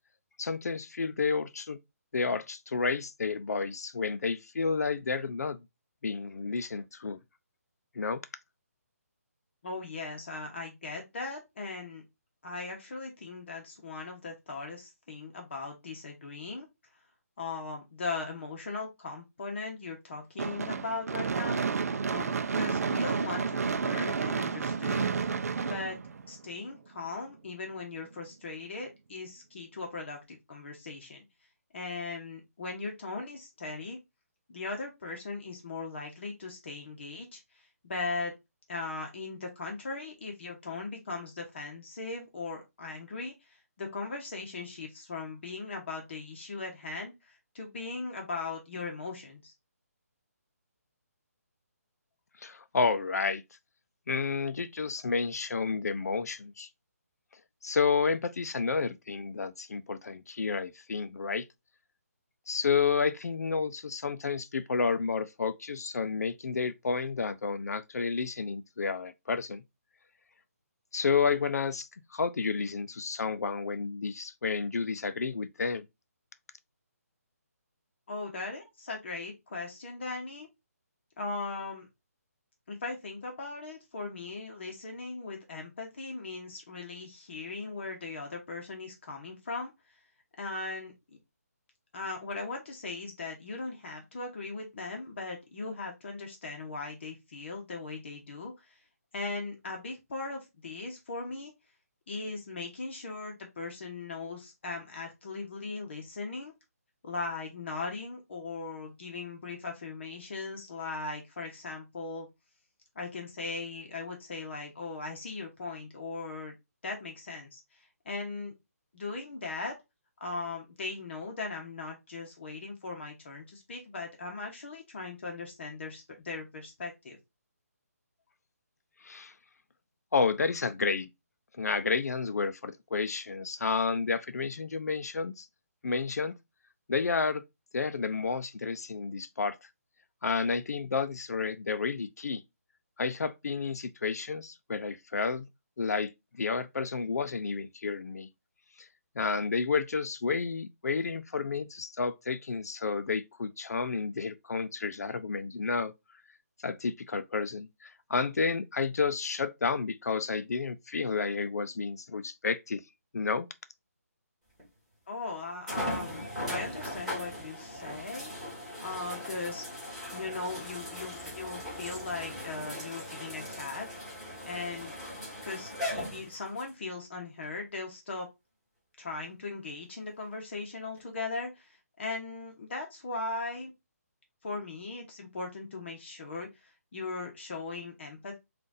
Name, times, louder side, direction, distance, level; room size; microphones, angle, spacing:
voice 1, 0.4-1.8 2.1-5.6 6.0-7.2 8.0-8.2 52.4-53.4 54.1-56.7 57.6-61.5 62.5-69.6 70.9-75.9 129.0-129.3 130.1-131.1 131.6-135.5 135.8-136.3 136.9-137.4 137.7-139.6 140.2-142.4 143.0-145.5 145.8-148.3 148.8-148.9 149.2-155.9 156.6-162.8 163.1-163.5, left 5 dB, 75° left, 0.5 m, -30 dB
voice 2, 9.6-12.0 12.4-16.7 17.4-21.6 22.1-25.1 25.6-26.0 26.3-31.2 31.7-34.0 34.5-38.3 38.7-49.5 78.1-80.5 81.2-81.9 82.7-89.7 90.4-90.9 91.9-98.8 99.1-101.5 102.1-106.5 107.0-112.3 112.9-116.5 116.8-118.5 118.9-119.8 120.2-127.2 165.1-168.3 168.8-169.6 170.1-174.9 175.4-178.3 179.0-183.7 184.4-188.4, left 3 dB, 45° left, 1.1 m, -38 dB
Gunshot gunfire / Fireworks, 20.4-26.6, right 5 dB, 70° right, 0.5 m, -31 dB
sound 1, 164.6-164.7 165.7-176.7 177.4-177.5 181.0-181.1, left 1 dB, ahead, 1.9 m, -39 dB
5.4 x 2.5 x 2.6 m
hypercardioid pair, 165°, 9 cm